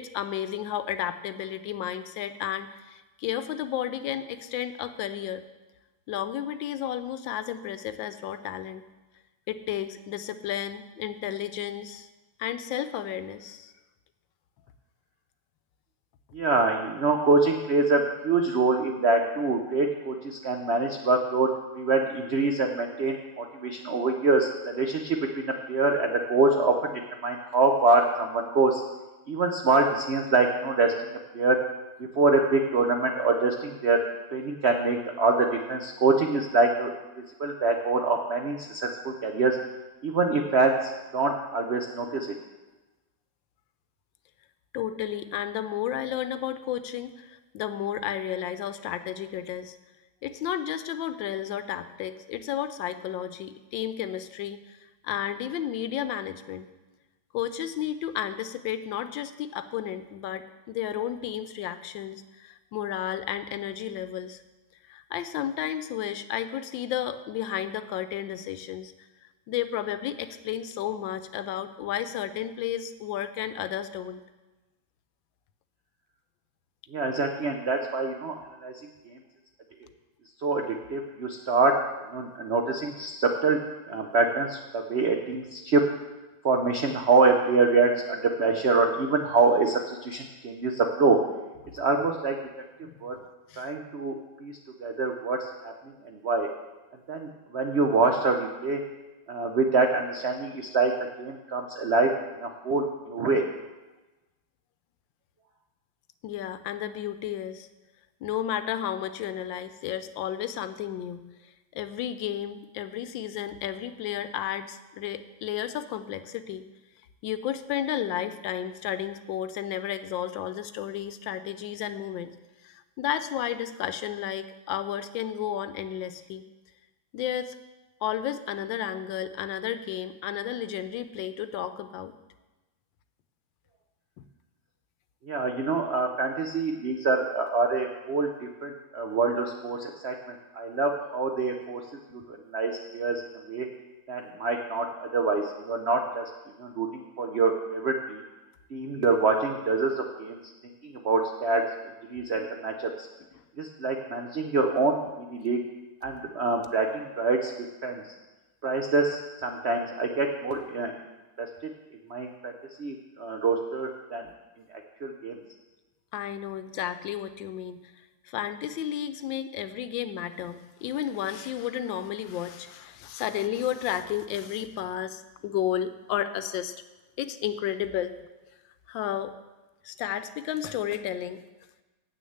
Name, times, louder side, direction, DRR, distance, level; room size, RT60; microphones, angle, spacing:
voice 1, 0.0-5.4 6.1-8.8 9.5-12.1 12.4-13.7 44.7-49.8 50.2-54.8 55.0-56.7 57.3-64.4 64.9-68.9 69.5-74.2 92.8-93.0 93.5-93.7 106.2-107.7 108.2-111.3 111.7-116.6 117.2-122.3 122.6-126.4 127.1-127.6 128.0-132.1 134.2-134.3 166.1-167.9 168.3-176.8 177.2-178.1 178.9-179.3 179.8-181.4, left 11 dB, 80° left, 12 dB, 1.3 m, -32 dB
voice 2, 16.3-21.5 21.8-28.8 29.3-30.9 31.3-31.6 32.2-34.0 34.3-36.9 37.2-39.6 40.0-42.3 76.9-78.8 79.1-79.2 80.4-81.7 82.1-83.6 83.9-85.8 86.4-91.2 91.7-92.4 93.0-93.2 93.6-95.7 96.0-96.5 97.1-98.8 99.3-100.9 101.2-102.1 102.4-103.4 135.3-141.8 142.1-143.2 143.5-143.7 144.1-146.3 146.6-148.2 148.7-150.4 150.8-151.6 152.1-153.1 153.6-155.6 156.0-158.0 158.6-160.9 161.4-161.5 162.1-162.5 162.8-164.3 164.7-165.4, right 3 dB, 90° right, 4 dB, 0.5 m, -25 dB
8.0 x 6.3 x 7.9 m, 1.1 s
omnidirectional pair, 2.1 m